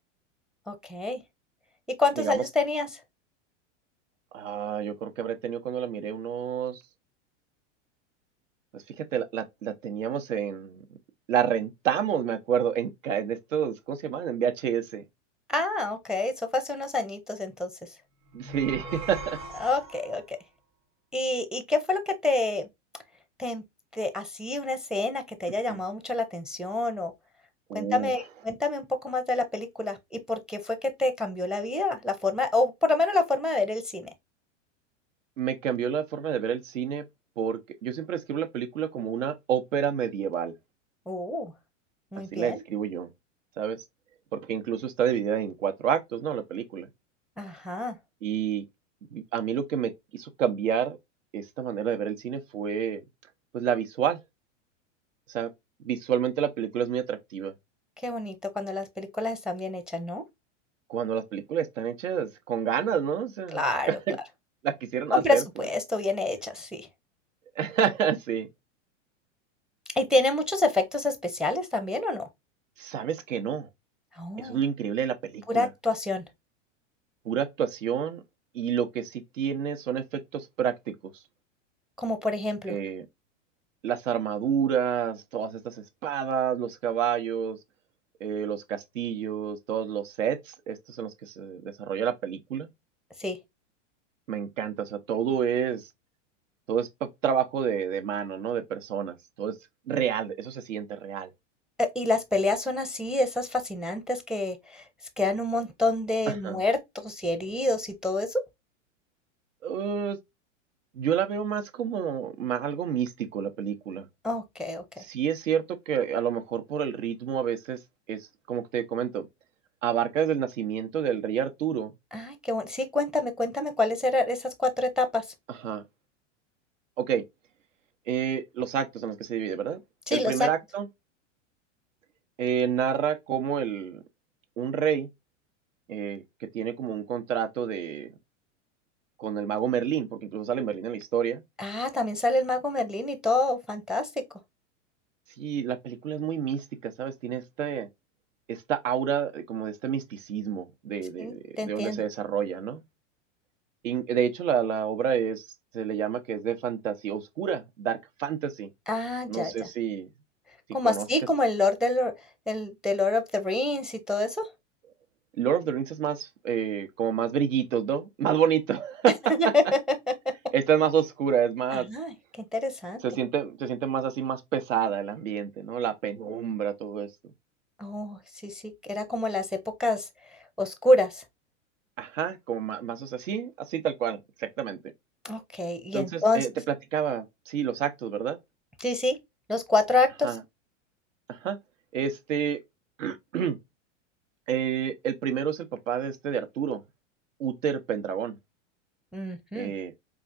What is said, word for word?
Okey, ¿y cuántos Digamos años tenías? Ah, yo creo que habré tenido cuando la miré unos pues fíjate, la la la teníamos en la rentamos, me acuerdo, en ca en estos, ¿cómo se llamaban? En VHS. Ah, okey, eso fue hace unos añitos, entonces. Sí. Okey, okey. ¿Y y qué fue lo que te te te así una escena que te haya Ujú. llamado mucho la atención? O cuéntame Uf. cuéntame un poco más de la película, ¿y por qué fue que te cambió la vida? La forma o por lo menos la forma de ver el cine. Me cambió la forma de ver el cine, porque yo siempre describo la película como una ópera medieval. Uh, muy Así la bien. describo yo, ¿sabes? Porque incluso está dividida en cuatro actos, ¿no?, la película. Ajá. Y y a mí lo que me hizo cambiar esta manera de ver el cine fue, pues, la visual. O sea, visualmente la película es muy atractiva. Qué bonito cuando las películas están bien hechas, ¿no? Cuando las películas están hechas con ganas, ¿no? O sea, Claro, claro. la quisieron Con hacer, pues. presupuesto, bien hechas, sí. Sí. ¿Y tiene muchos efectos especiales también, o no? ¿Sabes que no? Eso es Oh, lo increíble de la pura película. actuación. Pura actuación, y lo que sí tiene son efectos prácticos. ¿Como por ejemplo? Eh, las armaduras, todas estas espadas, los caballos, eh, los castillos, todos los sets, estos en los que se desarrolla la película. Sí. Me encanta, o sea, todo es todo es pa trabajo de de mano, ¿no?, de personas, todo es real, eso se siente real. Eh, ¿y las peleas son así, esas fascinantes que s quedan un montón de Ajá. muertos y heridos y todo eso? Uh, yo la veo más como ma algo místico la película. Okey, okey. Sí es cierto que, a lo mejor, por el ritmo a veces es como te comento, abarca desde el nacimiento del rey Arturo. Ay, qué buen sí, cuéntame, cuéntame cuáles eran esas cuatro etapas. Ajá. Okey, eh, los actos en los que se divide, ¿verdad? Sí, El los primer actos. acto eh, narra cómo el un rey, eh, que tiene como un contrato de con el mago Merlín, porque incluso sale Merlín en la historia. Ah, también sale el mago Merlín y todo, fantástico. Sí, la película es muy mística, ¿sabes? Tiene este esta aura, eh, como de este misticismo de de Sí, te de de donde se entiendo. desarrolla, ¿no? In de hecho, la la obra es se le llama que es de fantasía oscura, dark fantasy. Ah, No ya, sé ya. si si ¿Como así, conozcas como el Lord de Lor el de Lord of the Rings y todo eso? Lord of the Rings es más, eh, como más brillitos, ¿no? Más bonito. Esta es más oscura, es más Ay, qué se interesante. siente se siente más así, más pesada el ambiente, ¿no? La penumbra, todo esto. Oh, sí, sí, que era como las épocas oscuras. Ajá, como má más, o sea, sí, así tal cual, exactamente. Okey, y Entonces, eh, te entonces platicaba, sí, los actos, ¿verdad? Sí, sí, los cuatro actos. Ajá, ajá. Este, eh, el primero es el papá de este de Arturo, Uther Pendragón. Ujú. Eh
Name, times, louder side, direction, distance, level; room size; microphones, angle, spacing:
voice 1, 0.7-1.2 2.0-3.0 15.5-17.7 19.6-20.4 21.1-22.7 23.4-23.6 23.9-27.1 27.7-30.0 30.3-34.1 41.1-41.5 42.1-42.6 47.4-48.0 58.0-60.2 63.5-63.9 65.1-66.9 70.0-72.3 74.2-74.6 75.5-76.2 82.0-82.8 93.2-93.4 101.8-104.8 105.2-106.8 107.0-108.4 114.2-114.8 122.1-125.2 130.1-130.5 141.6-144.1 151.2-152.0 158.9-159.7 160.7-162.1 162.5-164.5 169.4-169.6 171.7-172.1 172.5-173.0 177.8-178.6 178.9-179.5 179.8-180.1 180.6-181.2 185.2-186.5 188.8-189.2 189.5-190.4 199.1-199.7, left 2 dB, ahead, 0.5 m, -27 dB
voice 2, 4.3-6.8 8.7-10.8 11.3-15.0 18.3-19.4 25.7-25.8 27.7-28.1 35.4-37.1 37.4-40.6 42.3-43.1 43.6-43.8 44.3-46.9 48.2-48.6 49.1-51.0 51.3-53.0 53.5-54.2 55.3-55.5 55.8-57.5 60.9-64.2 64.6-65.7 67.6-68.5 72.8-73.7 74.4-75.7 77.2-78.2 78.5-80.9 82.7-83.1 83.8-87.6 88.2-92.7 94.3-95.9 96.7-99.5 99.9-101.3 106.3-106.6 109.6-110.2 110.9-114.1 115.0-117.8 118.1-119.3 119.8-121.9 125.5-125.8 127.0-127.2 128.1-129.8 130.1-130.9 132.4-134.0 134.6-135.1 135.9-136.2 136.5-138.1 139.2-141.4 145.4-147.9 148.5-152.8 153.8-155.5 155.7-158.7 159.3-160.1 160.8-161.1 165.4-169.1 170.5-171.9 173.0-177.1 182.0-184.8 185.9-188.4 190.2-190.4 191.3-191.6 191.9-192.6 193.0-193.6 194.5-196.8 197.4-198.4 199.5-199.9, right 8 dB, 85° right, 0.9 m, -29 dB
sound 1, 18.3-20.2, right 2 dB, 40° right, 1.1 m, -40 dB
4.8 x 2.4 x 2.5 m
hypercardioid pair, 120°, 37 cm